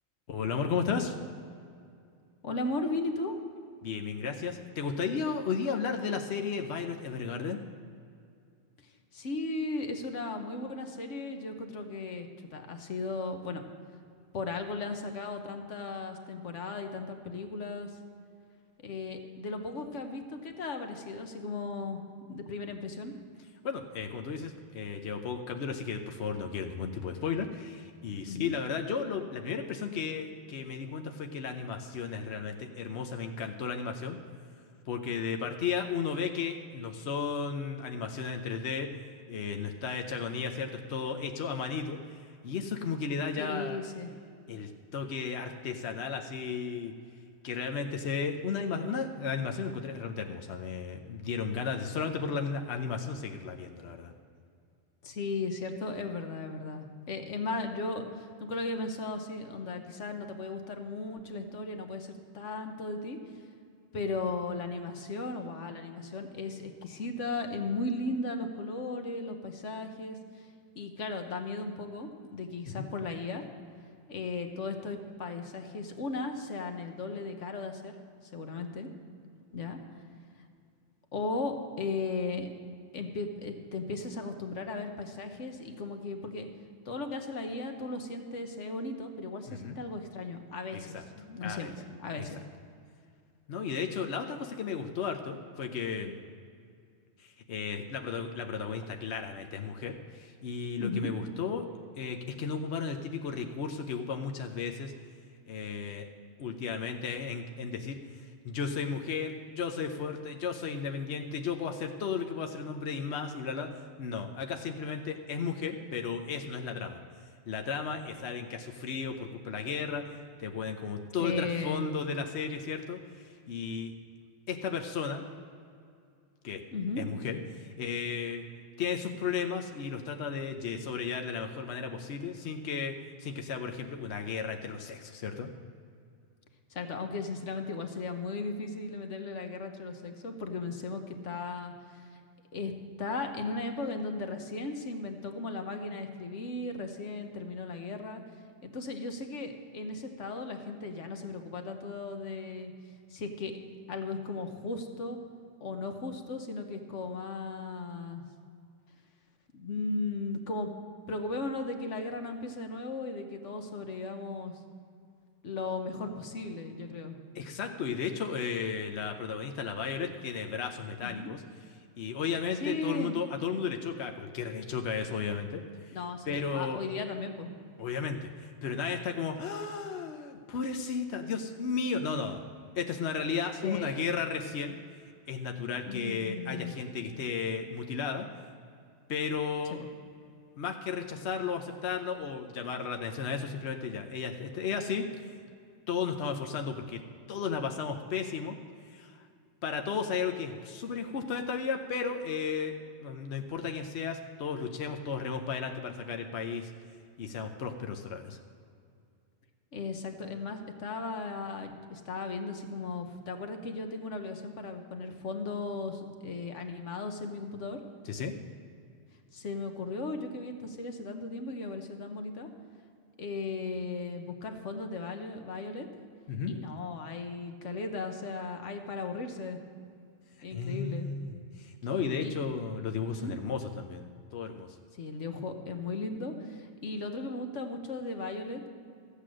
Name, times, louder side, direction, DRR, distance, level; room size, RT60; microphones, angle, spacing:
voice 1, 0.3-1.2 3.8-7.6 23.6-34.2 34.9-38.9 39.3-43.8 44.5-46.9 47.4-54.1 72.7-72.9 89.5-89.8 90.7-91.0 91.4-91.7 92.1-92.3 93.5-96.2 97.2-101.6 101.9-104.9 105.5-106.1 106.4-117.0 117.5-120.0 120.4-123.9 124.5-125.2 126.4-126.6 127.0-128.4 128.8-135.5 167.3-171.4 172.0-176.0 176.3-176.8 177.8-182.4 182.7-184.7 185.3-188.3 189.1-189.8 190.6-195.1 195.9-197.0 197.3-198.6 198.9-199.3 199.6-202.7 203.0-206.7 207.2-208.4 218.0-218.3 226.3-226.5 230.5-234.7, left 6 dB, 65° left, 4 dB, 1.0 m, -34 dB
voice 2, 2.4-3.4 9.1-13.6 14.3-17.9 18.8-22.0 22.3-23.1 28.2-28.5 43.4-44.1 55.0-63.4 63.9-70.5 70.7-73.4 74.1-77.9 78.2-78.9 79.5-80.0 81.1-82.5 82.9-86.5 86.8-92.4 100.8-101.1 121.2-121.9 126.7-127.0 136.7-142.2 142.5-142.7 143.0-148.2 148.6-152.7 153.1-153.6 153.9-155.2 155.6-158.2 159.5-160.7 161.1-164.5 165.4-167.2 171.0-171.3 172.6-173.2 175.9-177.5 183.6-184.1 185.9-186.7 189.7-189.9 209.7-217.8 219.3-222.5 223.2-225.9 226.5-229.6 230.4-231.1 232.2-232.3 233.1-233.3 235.0-238.6, left 3 dB, 90° left, 5 dB, 1.3 m, -36 dB
13.5 x 8.4 x 6.2 m, 2.3 s
omnidirectional pair, 1.2 m